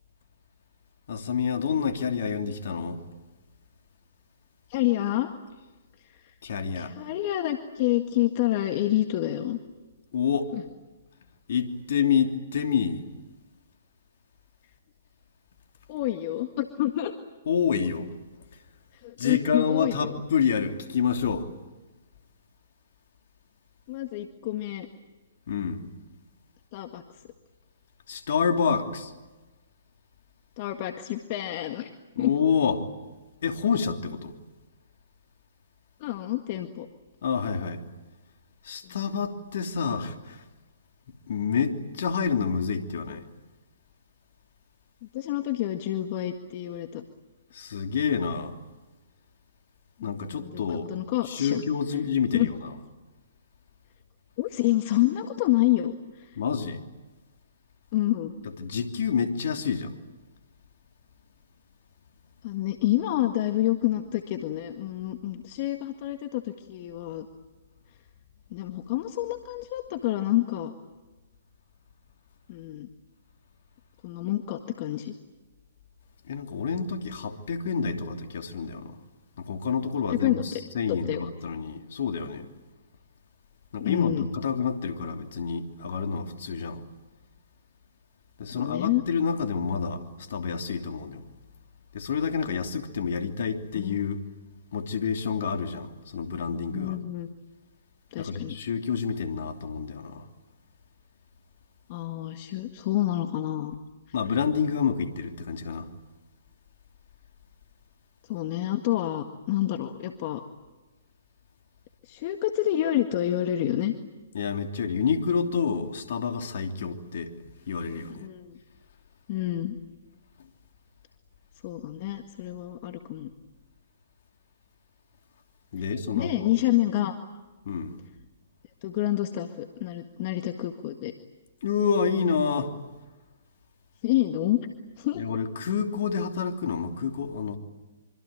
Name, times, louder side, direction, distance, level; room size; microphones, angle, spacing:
voice 1, 1.1-3.0 6.4-6.9 10.1-10.5 11.5-13.0 17.5-18.1 19.2-21.5 25.5-25.9 28.1-29.1 32.1-32.9 33.4-34.4 37.2-37.8 38.6-40.4 41.3-43.2 47.5-48.6 50.0-50.9 51.2-52.7 56.3-56.8 58.6-60.0 76.3-79.0 79.4-82.5 83.7-86.8 88.4-91.2 91.9-94.2 94.7-97.0 98.2-100.3 104.1-105.9 114.3-117.4 117.7-118.3 120.4-120.5 125.7-126.6 127.6-128.0 131.6-132.7 135.1-137.6, left 6 dB, 60° left, 3.1 m, -28 dB
voice 2, 4.7-5.3 6.0-6.3 6.8-9.6 10.5-10.6 15.9-17.1 18.9-20.2 23.9-24.9 26.7-27.0 30.6-31.9 32.2-32.3 36.0-36.9 38.8-38.9 45.0-47.0 50.0-50.6 50.9-51.6 52.3-52.5 54.4-56.4 57.9-58.3 62.4-67.3 68.5-70.7 72.5-72.9 74.0-75.2 80.1-80.6 80.9-81.2 83.8-84.3 88.5-89.0 93.7-94.0 96.7-97.3 98.1-98.6 101.9-103.7 108.3-110.4 112.0-113.9 118.1-118.6 119.3-119.8 121.6-123.3 126.1-127.2 128.8-131.1 134.0-134.7 135.0-135.2, left 14 dB, 45° left, 1.8 m, -28 dB
25.5 x 25.5 x 9.0 m
hypercardioid pair, 130°, 0 cm